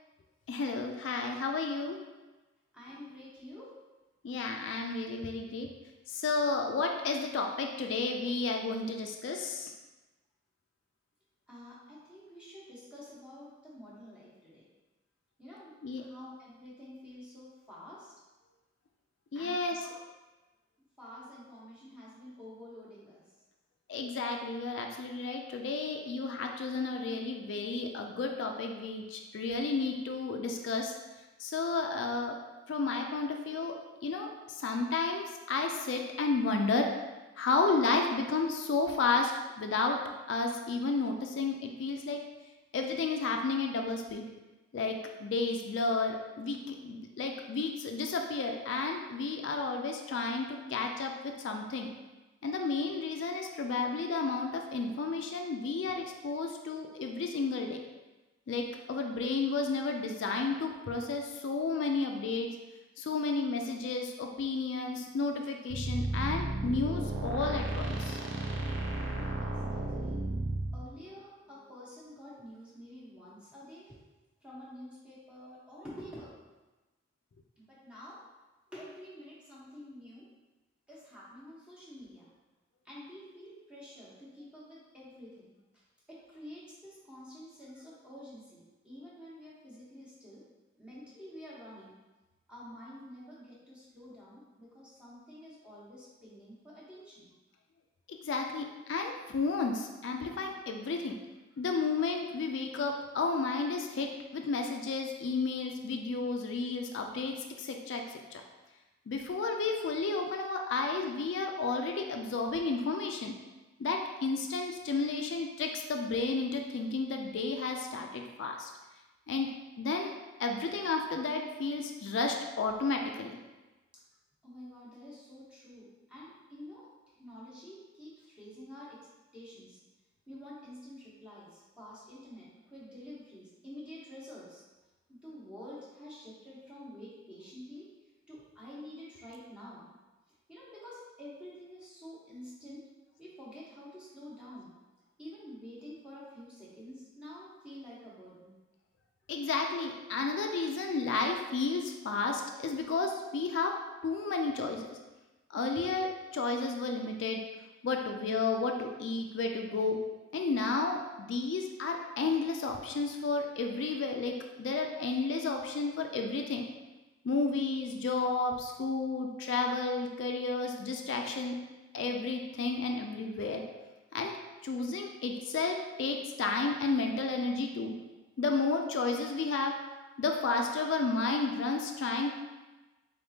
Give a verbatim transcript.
Hello, hi, how are you? I am great. You? Yeah, I'm very, very great. So, what is the topic today we are going to discuss? Uh, I think we should discuss about the modern life today. You know Ye- how everything feels so fast and yes, how fast the information has been overloading us. exactly. You're absolutely right. Today, you have chosen a really very a good topic which really need to discuss. So, uh, from my point of view, you know, sometimes I sit and wonder how life becomes so fast without us even noticing. It feels like everything is happening at double speed. Like days blur, week like weeks disappear, and we are always trying to catch up with something, and the main reason is probably the amount of information we are exposed to every single day. Like our brain was never designed to process so many updates, so many messages, opinions, notification, and news all at once. Exactly. Earlier, a person got news maybe once a day from a newspaper or a neighbor. But now, every minute something new is happening on social media, and we feel pressure to keep up with everything. It creates this constant sense of urgency. Even when we are physically still, mentally we are running. Our mind never get to slow down because something is always pinging for attention. Exactly. And phones amplifying everything. The moment we wake up, our mind is hit with messages, emails, videos, reels, updates, et cetera et cetera. Before we fully open our eyes, we are already absorbing information. That instant stimulation tricks the brain into thinking the day has started fast. And then everything after that feels rushed automatically. Oh my god, that is so true. And you know, technology keeps raising our expectations. We want instant replies, fast internet, quick deliveries, immediate results. The world has shifted from wait patiently to I need it right now. You know, because everything is so instant, we forget how to slow down. Even waiting for a few seconds now feel like a burden. Exactly. Another reason life feels fast is because we have too many choices. Earlier, choices were limited: what to wear, what to eat, where to go. And now, these are endless options for everywhere. Like, there are endless options for everything: movies, jobs, food, travel, careers, distraction, everything and everywhere. And choosing itself takes time and mental energy too. The more choices we have, the faster our mind runs trying.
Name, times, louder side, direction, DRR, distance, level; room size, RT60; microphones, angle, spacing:
voice 1, 0.5-2.0 4.2-5.7 6.1-9.7 15.8-16.0 19.3-19.9 23.9-30.9 31.4-32.4 32.7-33.8 34.0-36.9 37.4-39.3 39.6-40.0 40.3-42.2 42.7-44.3 44.7-51.9 52.4-57.8 58.5-62.5 63.0-68.2 98.1-101.2 101.6-108.0 108.3-108.4 109.1-113.3 113.8-118.7 119.3-119.5 119.8-120.1 120.4-123.3 149.3-153.8 154.0-154.9 155.5-157.4 157.8-160.0 160.3-166.7 167.2-171.6 171.9-173.6 174.1-174.4 174.6-178.0 178.4-179.7 180.2-182.3, left 4 dB, 65° left, 3 dB, 0.4 m, -32 dB
voice 2, 2.7-3.7 11.5-14.7 15.4-18.1 19.3-20.0 21.0-23.2 69.1-70.2 70.7-74.0 74.4-76.3 77.6-78.2 78.7-80.3 80.9-82.3 82.8-85.4 86.1-90.4 90.8-92.0 92.5-97.3 124.4-126.9 127.2-129.0 129.3-129.8 130.3-134.6 135.1-137.9 138.3-139.9 140.5-142.9 143.2-144.7 145.2-148.5, left 1 dB, 5° right, -8 dB, 1.1 m, -49 dB
sound 1, 65.7-70.8, right 2 dB, 65° right, 0.5 m, -33 dB
4.2 x 3.4 x 2.7 m, 1.1 s
head